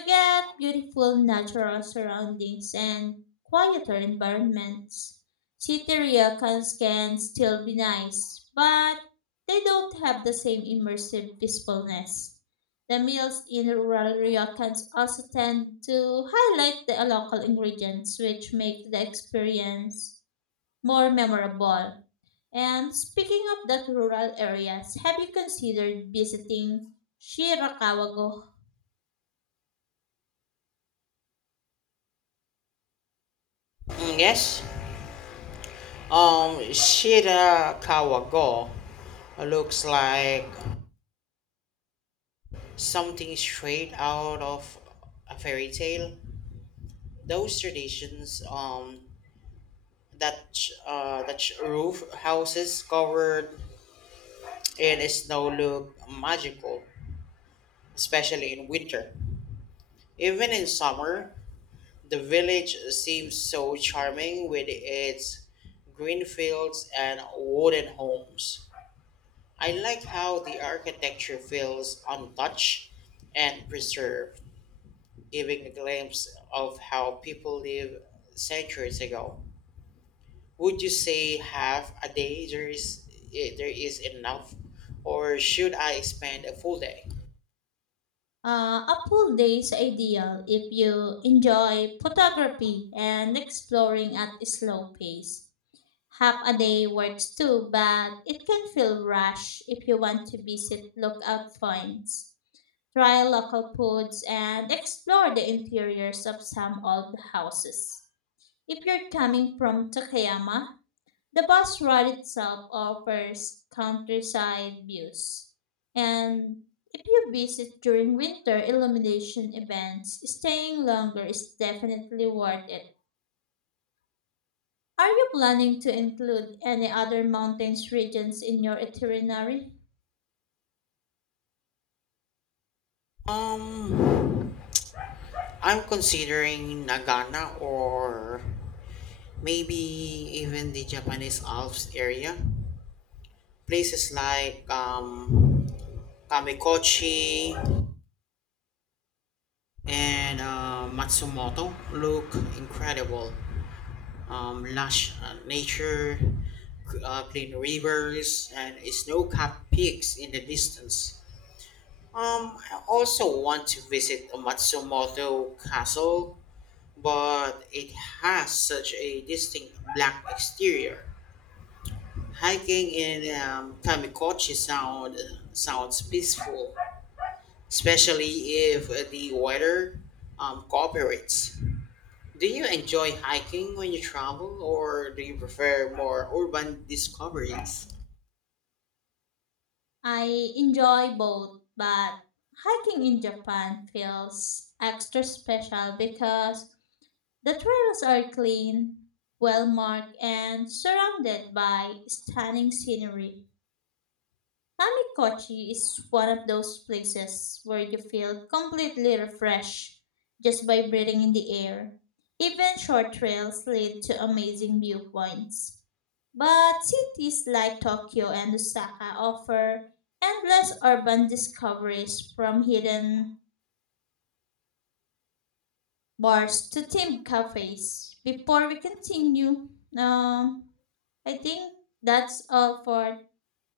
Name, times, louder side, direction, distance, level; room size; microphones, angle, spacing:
voice 1, 0.0-3.1 3.5-5.1 5.6-9.0 9.5-12.3 12.9-20.1 20.8-21.9 22.5-26.8 27.2-28.4 88.4-95.4 96.1-102.2 102.9-108.0 108.7-110.7 111.3-115.4 115.9-116.6 117.1-122.8 125.0-129.6 190.0-191.5 191.8-192.1 192.6-196.6 197.4-198.9 199.4-203.3 204.8-209.9 210.4-211.9 212.4-215.7 216.3-219.8 220.2-223.2 226.2-229.6 229.9-230.5 231.3-231.7 232.0-233.1, left 10 dB, 80° left, 1.3 m, -26 dB
voice 2, 33.9-40.7 42.5-44.8 45.3-46.6 47.0-49.0 50.2-57.2 57.9-59.4 60.2-61.3 62.0-65.4 66.0-68.8 69.6-72.8 73.3-74.3 75.3-78.0 78.4-79.3 80.6-83.0 83.3-84.6 85.0-87.2 133.3-142.7 143.7-147.8 149.8-161.8 162.1-166.3 167.0-171.1 171.5-177.4 177.7-179.9 180.4-181.8 182.3-187.9, left 10 dB, 40° left, 2.7 m, -28 dB
24.5 x 10.0 x 3.5 m
hypercardioid pair, 100°, 2 cm